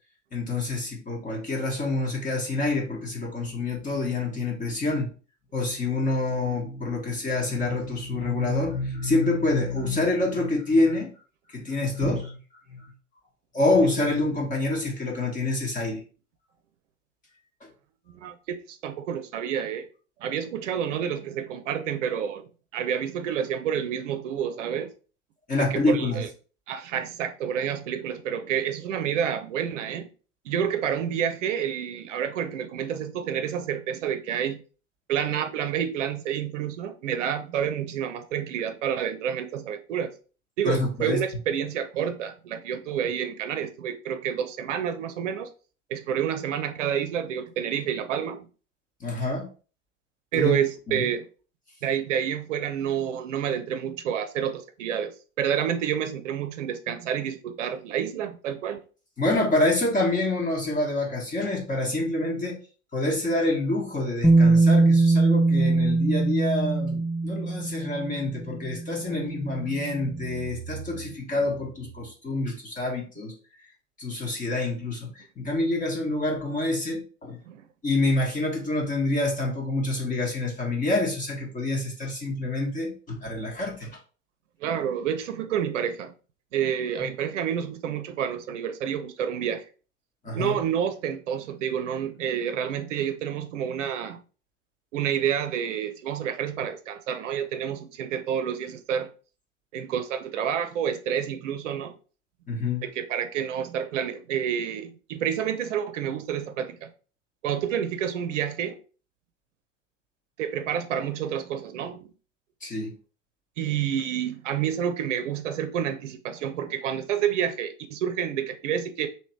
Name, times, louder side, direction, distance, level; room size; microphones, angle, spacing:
voice 1, 0.3-5.1 5.5-11.1 11.5-12.4 12.7-12.8 13.5-16.0 25.5-26.2 40.6-41.2 49.0-49.5 50.3-50.6 50.9-51.1 59.2-62.6 62.9-73.3 74.0-77.4 77.8-84.0 87.0-87.1 90.2-90.6 102.5-102.8 112.6-112.9, left 2 dB, 20° left, 1.2 m, -27 dB
voice 2, 18.1-19.9 20.2-22.4 22.7-24.9 25.6-26.3 26.7-30.1 30.5-34.6 35.1-40.1 40.6-45.5 45.9-48.5 50.3-51.2 51.8-55.1 55.4-58.8 69.0-69.2 77.5-77.6 84.6-86.1 86.5-89.6 90.3-94.2 94.9-99.1 99.7-101.9 102.8-106.9 107.4-108.8 110.4-112.1 113.6-119.1, right 8 dB, 65° right, 0.7 m, -29 dB
Bass guitar, 64.2-70.3, right 3 dB, 5° right, 0.7 m, -22 dB
3.1 x 3.0 x 4.4 m
figure-of-eight pair, 75°, 39 cm